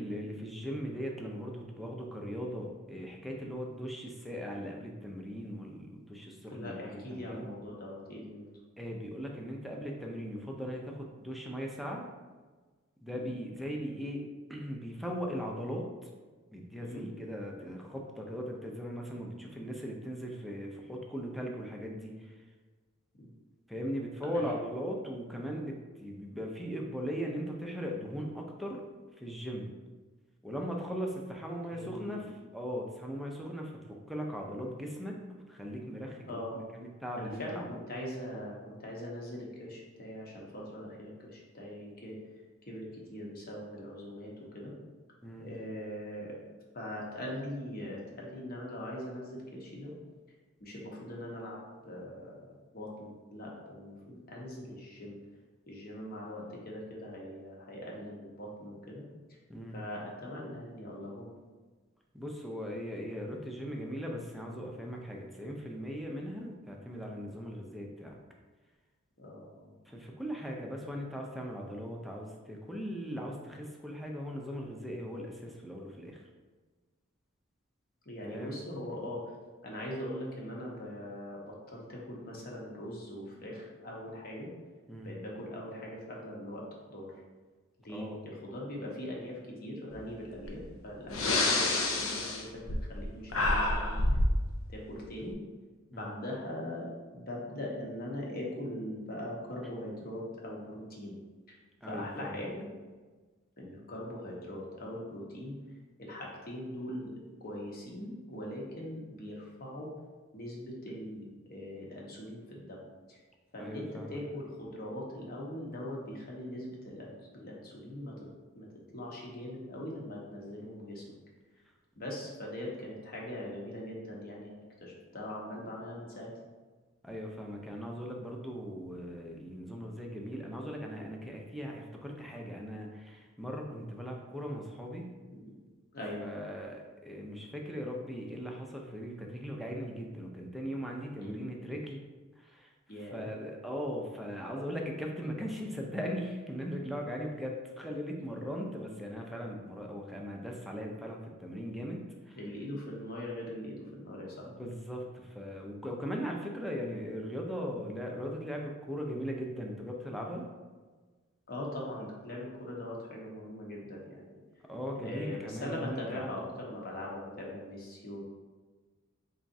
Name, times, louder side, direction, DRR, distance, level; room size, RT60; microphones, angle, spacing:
voice 1, 0.0-7.5 8.8-12.0 13.0-14.2 14.5-16.1 16.5-22.3 23.7-28.8 29.2-29.7 30.4-32.2 32.5-35.2 35.5-37.7 45.2-45.5 59.5-59.8 62.1-68.2 69.9-76.2 78.3-78.6 84.9-85.1 87.9-88.2 91.1-91.3 95.9-96.1 101.8-102.5 113.6-114.2 127.0-135.1 136.2-142.0 142.4-152.4 154.4-160.5 164.6-166.3, equal, ahead, -1 dB, 0.4 m, -39 dB
voice 2, 6.5-8.5 13.1-13.3 16.8-17.1 23.2-23.3 24.3-24.6 31.7-32.3 36.3-36.6 37.2-42.2 42.7-44.7 45.4-46.4 46.7-50.0 50.6-55.2 55.7-59.0 59.3-59.4 59.7-61.4 69.2-69.7 78.1-79.2 79.6-84.5 85.0-87.1 87.8-94.0 94.7-95.4 95.9-101.2 101.9-102.7 103.6-105.6 106.0-107.1 107.4-109.9 110.3-112.8 113.1-113.2 113.5-118.2 118.5-118.7 118.9-121.0 122.0-126.3 135.3-135.5 135.9-136.2 141.2-141.4 142.9-143.3 148.2-148.4 152.3-154.5 161.5-164.4 165.0-168.2, left 1 dB, 50° left, -2 dB, 0.9 m, -41 dB
Breathing, 90.4-90.6 91.1-93.0 93.3-94.4, left 2 dB, 80° left, 0.6 m, -28 dB
4.0 x 3.4 x 2.6 m, 1.3 s
head